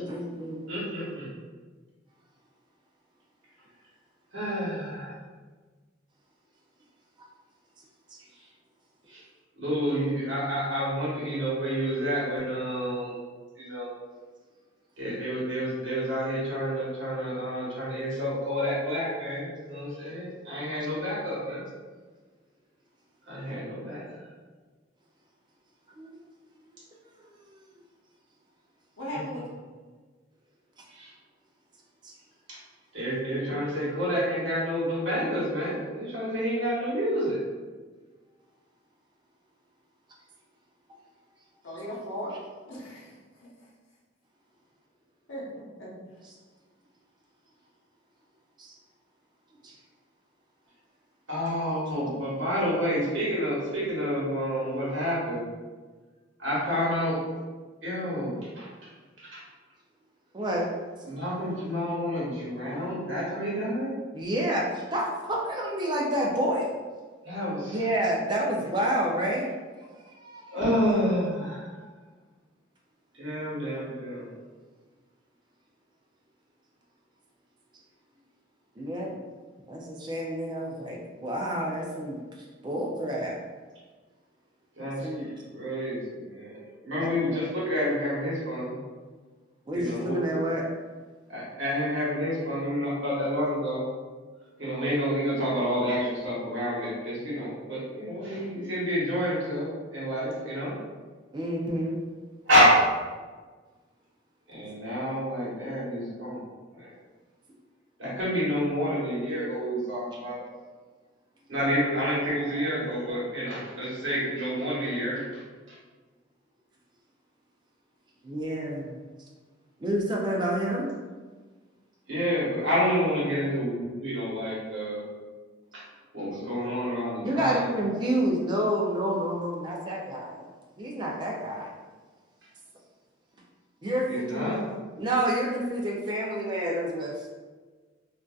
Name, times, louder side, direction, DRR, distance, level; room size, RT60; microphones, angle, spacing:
voice 1, 0.0-0.6 8.1-8.2 19.6-20.0 20.4-20.9 26.0-26.2 27.5-27.6 32.0-32.1 46.2-46.4 48.6-48.8 49.6-49.8 60.3-61.0 62.7-62.9 64.1-66.8 67.7-69.5 70.0-70.6 78.8-79.1 79.7-83.3 85.0-85.3 87.0-87.4 89.7-90.7 97.6-97.7 101.3-102.0 118.2-118.9 119.8-120.9 127.2-130.4 130.8-131.7 133.8-134.7 135.0-137.3, right 1 dB, 25° right, -1 dB, 0.3 m, -29 dB
voice 2, 0.7-1.4 4.3-5.2 9.1-9.2 9.6-13.2 13.6-13.9 15.0-21.7 23.3-24.0 29.1-29.2 30.9-31.1 32.5-32.6 32.9-37.4 51.3-55.4 56.4-57.4 57.8-58.7 59.2-59.4 61.0-63.9 67.2-67.8 70.5-71.9 73.2-74.3 84.8-88.8 89.7-90.2 91.3-93.8 94.6-100.7 102.4-102.9 104.5-106.4 106.7-106.9 108.0-110.4 111.5-115.2 122.1-125.0 125.7-125.8 126.1-127.7 134.1-134.6, equal, 70° right, -7 dB, 1.1 m, -29 dB
voice 3, 29.0-29.4 41.6-42.3 42.6-43.5 45.3-45.4 45.8-45.9, equal, 75° left, -7 dB, 0.9 m, -37 dB
2.5 x 2.3 x 2.3 m, 1.4 s
head